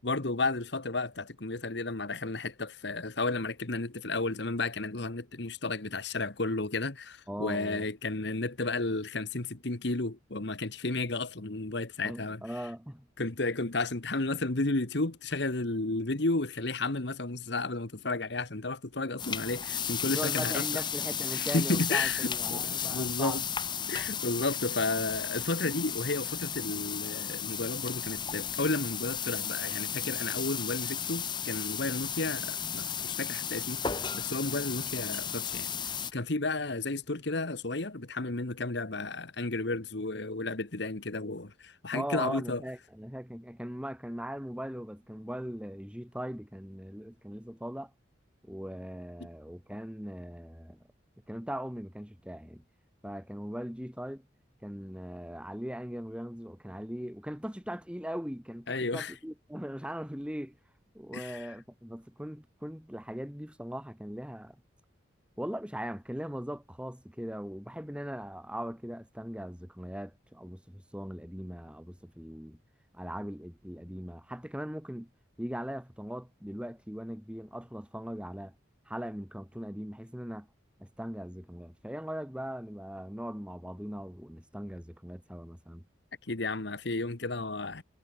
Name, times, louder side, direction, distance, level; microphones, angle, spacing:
voice 1, 0.0-12.4 13.2-20.6 21.3-23.4 23.9-35.7 36.1-42.6 58.7-59.1 61.1-61.5 86.3-87.8, left 2 dB, 60° left, 1.5 m, -33 dB
voice 2, 7.3-7.8 12.0-13.1 20.0-23.4 41.9-47.9 48.4-50.8 51.3-52.6 53.0-54.2 54.6-60.6 60.9-64.6 65.4-72.6 72.9-75.1 75.4-78.5 78.9-80.5 80.8-85.8, equal, 5° right, 2.4 m, -39 dB
sound 1, 19.2-36.1, left 8 dB, 25° left, 0.8 m, -34 dB
head